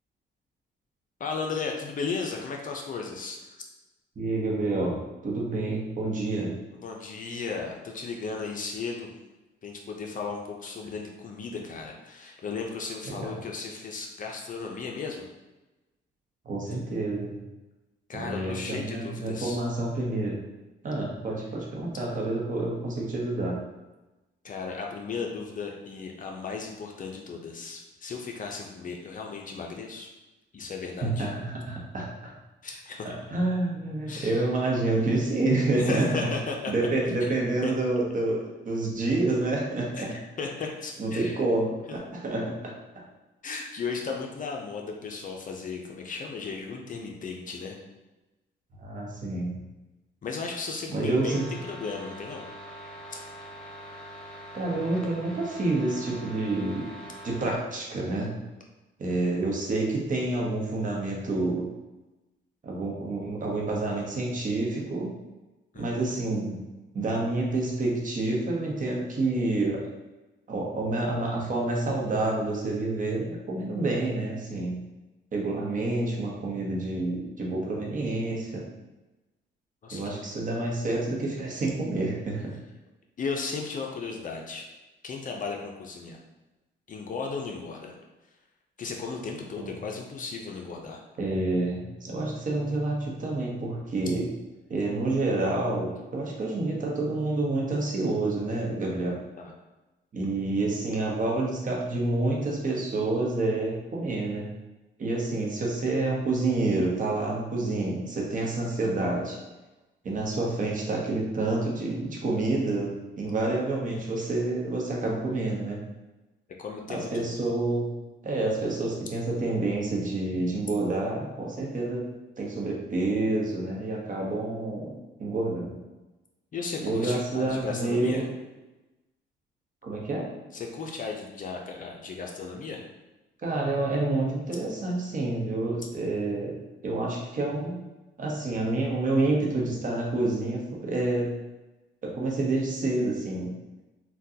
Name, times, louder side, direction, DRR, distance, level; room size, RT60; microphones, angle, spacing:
voice 1, 1.2-3.6 6.7-9.1 9.6-15.2 18.1-19.6 24.4-30.1 30.5-31.3 32.6-33.1 34.1-34.5 35.7-36.7 37.2-37.3 37.6-37.7 40.0-41.4 43.4-47.8 50.2-52.5 53.1-53.2 65.7-66.1 79.8-80.2 83.2-84.7 85.0-86.2 86.9-87.9 88.8-91.0 99.4-99.5 116.6-117.3 126.5-128.3 130.5-132.8, left 4 dB, 40° left, 1 dB, 0.5 m, -35 dB
voice 2, 4.2-5.0 5.2-6.5 13.0-13.3 16.4-17.4 18.1-20.3 20.8-23.6 31.0-32.3 33.0-36.1 36.7-38.4 38.6-40.1 41.0-41.7 42.1-42.7 48.8-49.6 50.9-51.4 54.5-56.9 57.2-58.3 59.0-61.7 62.6-65.1 65.7-66.6 66.9-69.8 70.5-74.7 75.3-78.6 79.9-82.5 89.6-89.7 91.2-94.2 94.7-99.2 100.1-104.5 105.0-109.4 110.0-112.9 113.2-115.8 116.9-117.8 118.2-122.0 122.4-125.7 126.8-128.2 129.8-130.2 133.4-136.6 136.8-137.8 138.2-141.3 142.0-143.5, right 2 dB, 40° right, -2 dB, 0.9 m, -28 dB
sound 1, 51.2-57.5, equal, 5° left, 0.7 m, -44 dB
3.6 x 2.2 x 2.7 m, 1.1 s
cardioid pair, 90°, 20 cm